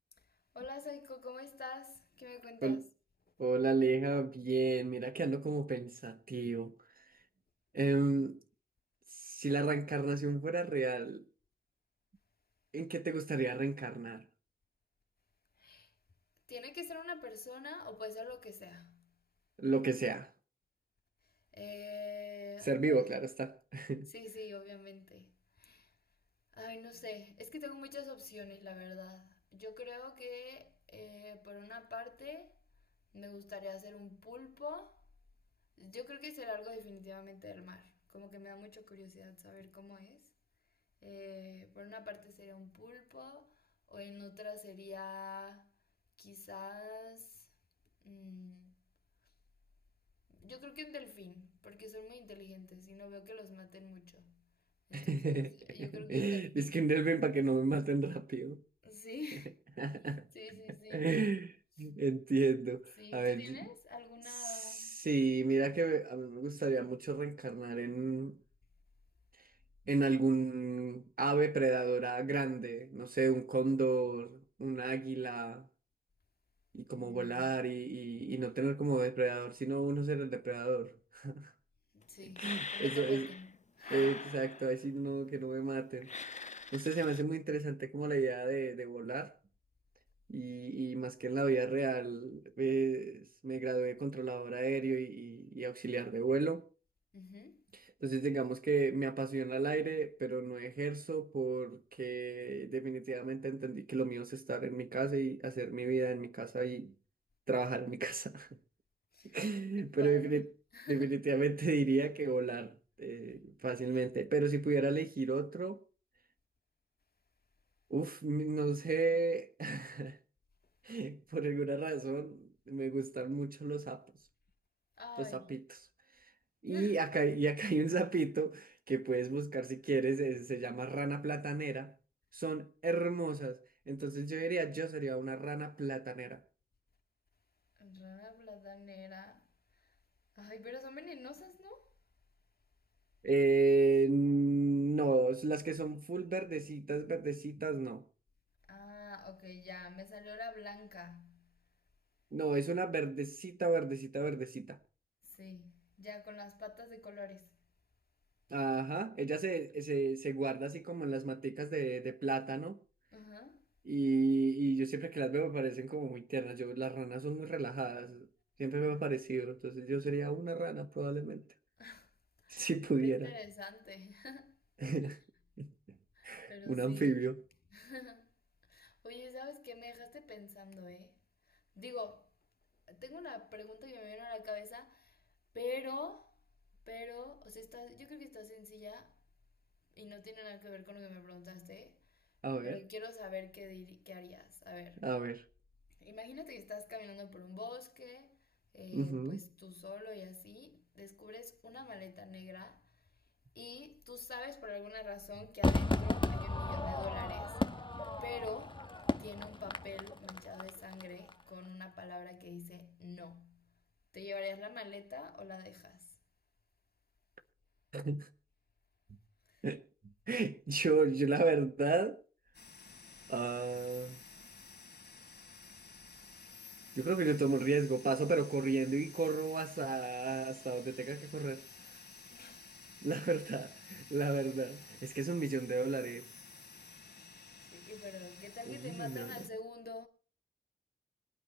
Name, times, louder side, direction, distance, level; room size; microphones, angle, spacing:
voice 1, 0.5-2.8 15.6-15.9 16.5-19.2 21.5-23.1 24.1-25.9 26.5-32.5 33.1-35.0 35.8-40.3 41.0-45.7 46.2-47.5 48.0-48.8 50.3-54.5 54.9-56.9 58.8-59.5 60.3-61.1 63.0-65.0 76.9-77.6 81.9-84.2 97.1-97.6 109.1-109.4 109.8-110.4 110.7-111.1 125.0-125.5 126.7-127.0 137.8-139.5 139.8-139.9 140.4-141.9 148.7-151.6 155.2-157.7 163.1-163.6 171.8-172.1 172.4-172.7 173.0-174.6 176.2-177.1 177.7-178.3 178.6-181.2 181.5-182.3 182.9-185.2 185.5-186.3 186.9-189.2 189.9-192.1 192.6-195.1 196.0-198.4 198.7-203.0 203.6-207.6 208.2-208.8 209.2-213.8 214.1-216.2 219.5-219.6 232.3-232.6 237.3-240.1, left 4 dB, 65° left, 2.0 m, -47 dB
voice 2, 3.4-6.7 7.7-8.4 9.2-11.2 12.7-14.2 19.6-20.3 22.6-24.1 54.9-55.5 55.8-58.6 59.8-60.2 60.7-63.7 64.5-68.4 69.9-75.6 76.7-81.5 82.4-83.3 83.9-86.1 86.7-89.3 90.3-96.6 98.0-106.9 107.5-108.5 109.3-110.4 110.9-115.8 117.9-120.2 120.8-124.0 125.2-125.6 126.6-131.9 132.3-133.6 133.9-136.4 143.2-148.0 152.3-154.8 158.5-162.8 163.8-168.3 168.6-171.4 172.5-173.3 174.8-175.2 175.6-175.7 176.2-177.4 192.4-192.8 195.0-195.4 198.9-199.4 217.9-218.3 219.6-219.8 220.3-222.2 223.3-224.2 226.9-231.6 233.0-236.3 238.7-239.3, right 3 dB, 60° right, 1.5 m, -33 dB
sound 1, 82.4-83.5 83.8-84.9 86.0-87.2, left 4 dB, 45° left, 0.7 m, -43 dB
Crowd / Fireworks, 205.6-211.0 211.3-211.4, left 2 dB, 30° left, 1.5 m, -35 dB
sound 2, 222.5-239.5, left 4 dB, 90° left, 4.5 m, -53 dB
25.5 x 9.1 x 3.2 m
cardioid pair, 45°, 17 cm